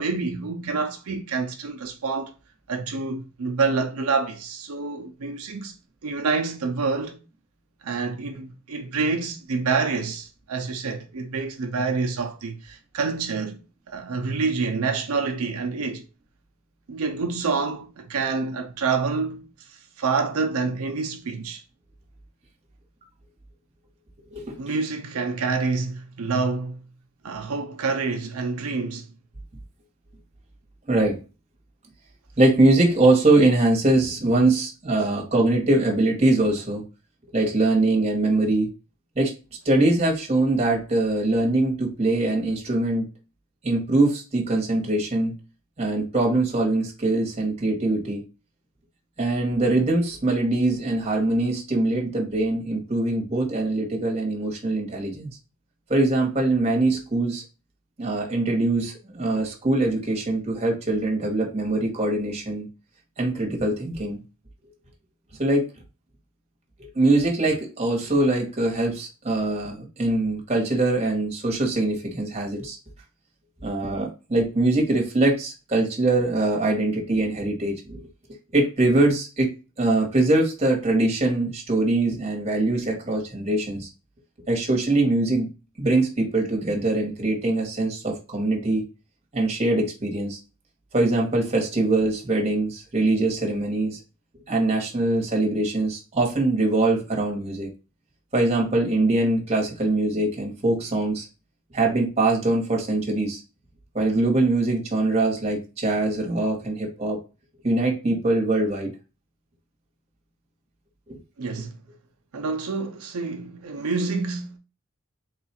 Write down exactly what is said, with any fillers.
baby who cannot speak can still respond uh, to lull- lullabies. So music unites the world, and it, it breaks the barriers, as you said, it breaks the barriers of the culture, uh, religion, nationality, and age. A good song can uh, travel farther than any speech. Music can carries love, uh, hope, courage, and dreams. Right. Like music also enhances one's uh, cognitive abilities also, like learning and memory. Like studies have shown that uh, learning to play an instrument improves the concentration and problem solving skills and creativity. And the rhythms, melodies, and harmonies stimulate the brain, improving both analytical and emotional intelligence. For example, many schools uh, introduce uh, school education to help children develop memory coordination and critical thinking. So, like music, like also like uh, helps uh, in cultural and social significance. Has its uh, like music reflects cultural uh, identity and heritage. It preserves it uh, preserves the tradition, stories, and values across generations. Like socially, music brings people together and creating a sense of community and shared experience. For example, festivals, weddings, religious ceremonies, and national celebrations often revolve around music. For example, Indian classical music and folk songs have been passed on for centuries, while global music genres like jazz, rock, and hip hop unite people worldwide. Yes. And also, see, music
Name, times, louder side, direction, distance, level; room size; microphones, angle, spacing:
voice 1, 0.0-2.3 2.7-5.7 6.0-7.2 7.8-13.6 13.9-16.0 16.9-21.6 24.6-26.8 27.2-29.1 111.4-111.8 112.3-114.6, right 4 dB, 80° right, 0.5 m, -27 dB
voice 2, 30.9-31.2 32.4-36.9 37.3-38.7 39.1-39.3 39.6-43.1 43.6-45.3 45.8-48.2 49.2-55.3 55.9-57.4 58.0-62.7 63.2-64.2 65.4-65.7 66.8-72.8 73.6-78.0 78.5-79.5 79.8-83.9 84.5-85.5 85.8-88.9 89.3-90.4 90.9-94.0 94.5-97.7 98.3-101.3 101.7-103.4 103.9-107.2 107.6-108.9 111.1-111.2, right 2 dB, 30° right, 1.1 m, -22 dB
3.7 x 2.4 x 4.1 m
head